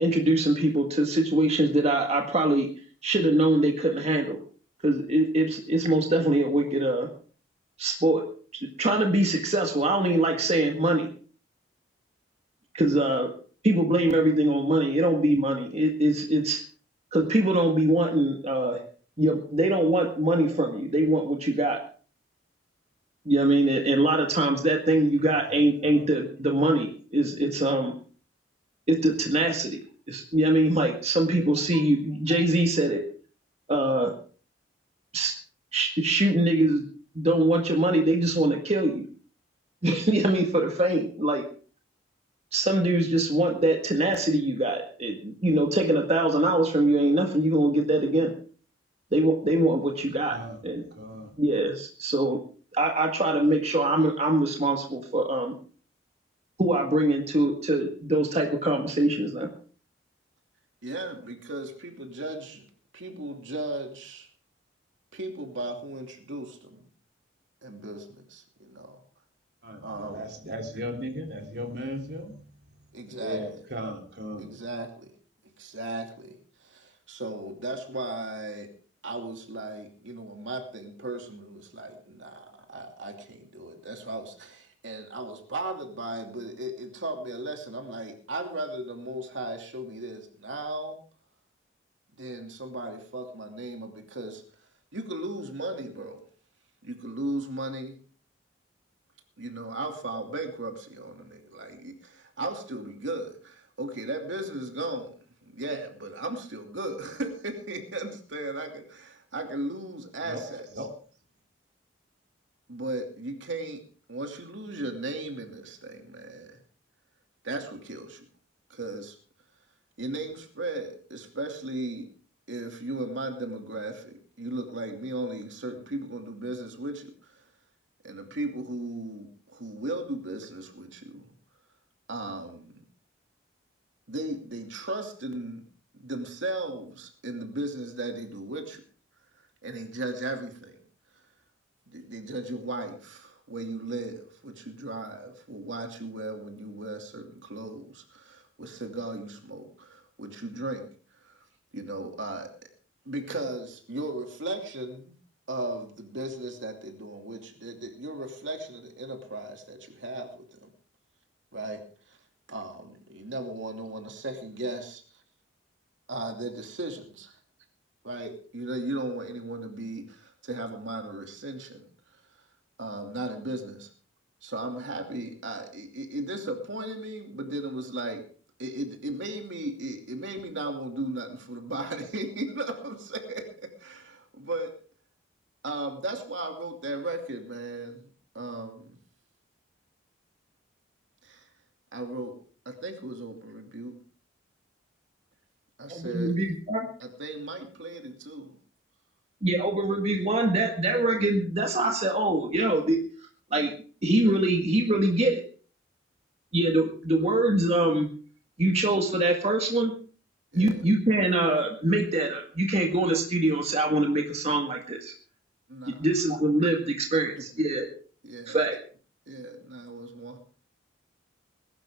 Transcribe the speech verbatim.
introducing people to situations that I, I probably should have known they couldn't handle. Because it, it's it's most definitely a wicked uh sport. Trying to be successful. I don't even like saying money. Because uh, people blame everything on money. It don't be money. It, it's it's because people don't be wanting. Uh, you know, they don't want money from you. They want what you got. You know what I mean? And, and a lot of times that thing you got ain't ain't the the money. It's it's um it's the tenacity. It's, you know what I mean? Like some people see you. Jay-Z said it. Uh, sh- shooting niggas don't want your money. They just want to kill you. You know what I mean? For the fame. Like some dudes just want that tenacity you got. It, you know, taking a thousand dollars from you ain't nothing. You gonna get that again. They want they want what you got. And yes, so I, I try to make sure I'm I'm responsible for um who I bring into to those type of conversations now. Yeah, because people judge people judge people by who introduced them in business, you know. Um, that's that's your nigga, that's your man, Phil. Exactly. Yeah, come, come. Exactly, exactly. So that's why I was like, you know, my thing personally was like, nah, I, I can't do it. That's why I was, and I was bothered by it, but it, it taught me a lesson. I'm like, I'd rather the Most High show me this now than somebody fuck my name up, because you could lose money, bro. You could lose money. You know, I'll file bankruptcy on a nigga. Like, I'll still be good. Okay, that business is gone. Yeah, but I'm still good. You understand? I can, I can lose assets. No, no. But you can't, once you lose your name in this thing, man, that's what kills you. Because your name spread, especially if you in my demographic. You look like me, only certain people gonna do business with you. And the people who who will do business with you, um, they they trust in themselves in the business that they do with you, and they judge everything. They, they judge your wife, where you live, what you drive, what watch you wear when you wear certain clothes, what cigar you smoke, what you drink. You know, uh, because your reflection of the business that they're doing, which your reflection of the enterprise that you have with them, right? Um, you never want no one to second guess uh, their decisions, right? You know, you don't want anyone to be to have a minor recension, um, not in business. So I'm happy. Uh, it, it disappointed me, but then it was like it, it, it made me it, it made me not want to do nothing for the body. You know what I'm saying? But Um, that's why I wrote that record, man. Um, I wrote, I think it was Open Rebuke. I said, I think Mike played it too. Yeah, Open Rebuke one. That that record. That's how I said, oh, yo, the, like he really he really get it. Yeah, the the words um you chose for that first one, you you can't uh make that up. You can't go in the studio and say I want to make a song like this. Nah. This is a lived experience. Yeah. Yeah. Fact. Yeah, nah, it was one.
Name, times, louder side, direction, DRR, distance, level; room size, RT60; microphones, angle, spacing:
voice 1, 0.0-2.7 3.0-4.4 4.8-7.1 7.8-8.3 8.8-11.1 12.7-13.3 13.6-16.6 17.1-18.8 19.2-21.8 23.3-27.9 28.9-29.8 30.1-33.0 33.7-34.1 35.1-35.4 35.7-36.8 37.2-39.0 39.8-41.4 42.5-48.3 49.1-50.4 50.6-50.8 51.4-52.4 52.7-55.5 56.6-59.5 195.9-196.9 199.4-203.0 203.5-203.7 204.0-205.4 206.5-208.1 208.6-209.9 210.5-215.1 216.0-217.9 218.5-218.8, right 1 dB, 35° right, 2 dB, 1.8 m, -23 dB
voice 2, 25.4-26.1 50.3-50.6 50.9-51.3 69.6-72.4 73.1-74.5 110.2-111.0, equal, 60° right, 2 dB, 3.4 m, -37 dB
voice 3, 60.8-62.7 62.9-64.3 65.1-66.9 67.6-69.0 69.8-70.2 72.9-73.4 74.4-75.1 75.6-78.7 79.0-91.0 92.2-94.4 94.9-96.2 96.8-98.0 99.4-105.1 105.4-110.7 112.7-113.8 114.1-116.6 117.4-118.2 118.7-119.1 120.0-122.1 122.5-127.1 128.0-131.3 132.1-132.7 134.1-135.6 136.0-138.8 139.6-140.8 141.9-150.9 151.2-151.4 151.7-152.5 153.0-155.1 155.5-160.7 161.5-161.8 162.1-162.2 162.5-165.0 166.1-167.3 168.0-171.9 172.8-173.9 174.4-178.2 178.6-184.7 185.6-188.1 188.3-189.0 191.2-191.4 191.9-192.3 192.6-194.0 195.8-196.4 197.0-198.6 210.5-210.9 215.7-216.1 218.2-218.6 219.3-220.4, right 2 dB, 85° right, 4 dB, 2.8 m, -36 dB
21.0 x 12.0 x 3.7 m, 0.40 s
head